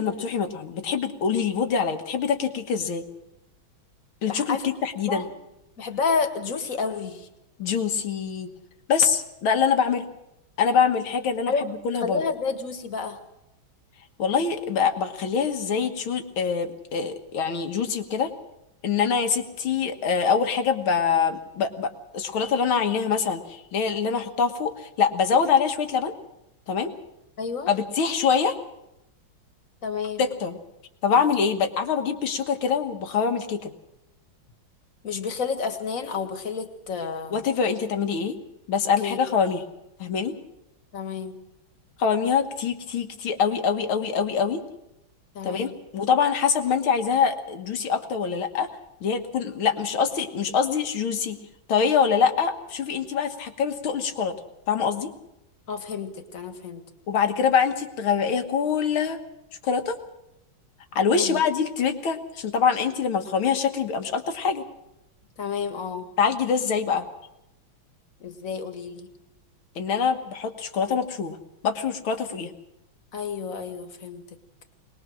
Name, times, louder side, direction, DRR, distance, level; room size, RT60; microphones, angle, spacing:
voice 1, 0.0-3.0 4.2-5.3 7.6-8.5 8.9-10.1 10.6-12.2 14.2-18.3 18.8-26.1 26.7-26.9 27.7-28.6 30.2-30.6 31.0-33.7 37.3-38.4 38.7-39.6 40.0-40.4 42.0-44.6 45.4-48.7 49.0-51.4 51.7-54.3 54.7-55.1 57.1-59.2 59.6-60.0 61.0-64.7 66.2-67.1 69.8-71.4 71.6-72.5, left 6 dB, 80° left, 7 dB, 2.3 m, -24 dB
voice 2, 4.3-4.6 5.0-5.3 5.8-7.3 11.5-11.7 12.0-13.2 27.4-27.7 29.8-30.2 35.0-37.4 39.0-39.2 40.9-41.4 45.4-45.7 55.7-56.8 61.1-61.4 65.4-66.1 68.2-69.1 73.1-74.2, left 5 dB, 40° left, 8 dB, 1.9 m, -30 dB
21.5 x 20.5 x 6.3 m, 0.87 s
omnidirectional pair, 2.2 m